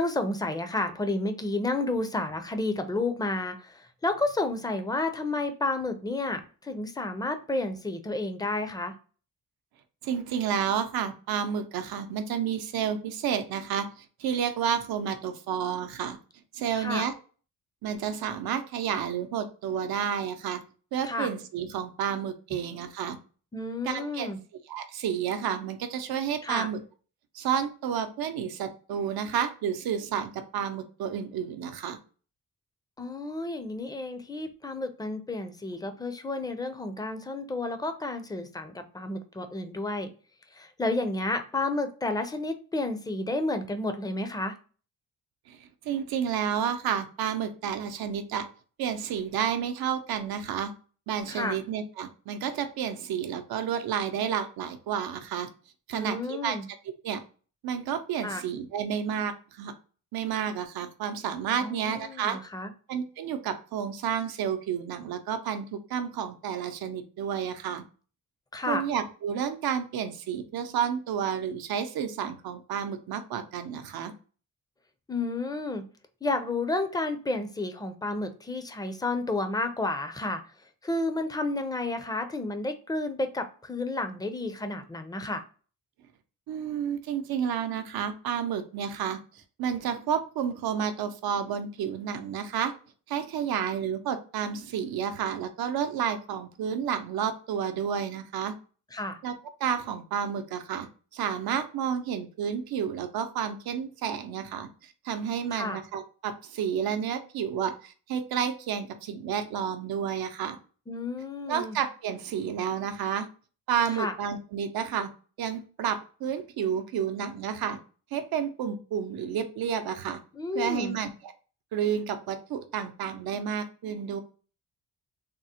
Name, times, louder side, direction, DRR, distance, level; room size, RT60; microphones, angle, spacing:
voice 1, 0.0-8.9 16.8-17.1 21.0-21.3 23.5-24.4 26.4-26.7 33.0-40.1 40.5-44.6 51.3-51.6 55.9-56.6 58.2-58.4 61.6-62.7 68.5-68.8 75.1-75.8 76.2-80.4 80.8-85.4 98.9-99.2 105.5-105.8 110.9-111.8 113.9-114.1 120.3-121.0, left 2 dB, 10° left, 8 dB, 0.4 m, -31 dB
voice 2, 10.0-16.2 16.5-17.1 17.8-20.6 20.9-23.2 23.8-24.3 24.7-26.8 27.3-32.0 45.5-48.5 48.8-50.7 51.1-55.5 55.9-56.6 57.0-57.2 57.6-59.7 60.1-62.4 62.9-67.8 68.7-74.1 86.5-89.2 89.6-92.7 93.1-98.5 99.2-99.3 99.6-100.9 101.1-110.6 111.5-113.3 113.7-115.1 115.4-117.8 118.1-120.2 120.5-121.3 121.7-124.2, right 8 dB, 90° right, 8 dB, 0.6 m, -30 dB
3.6 x 2.0 x 2.7 m, 0.39 s
cardioid pair, 110°, 36 cm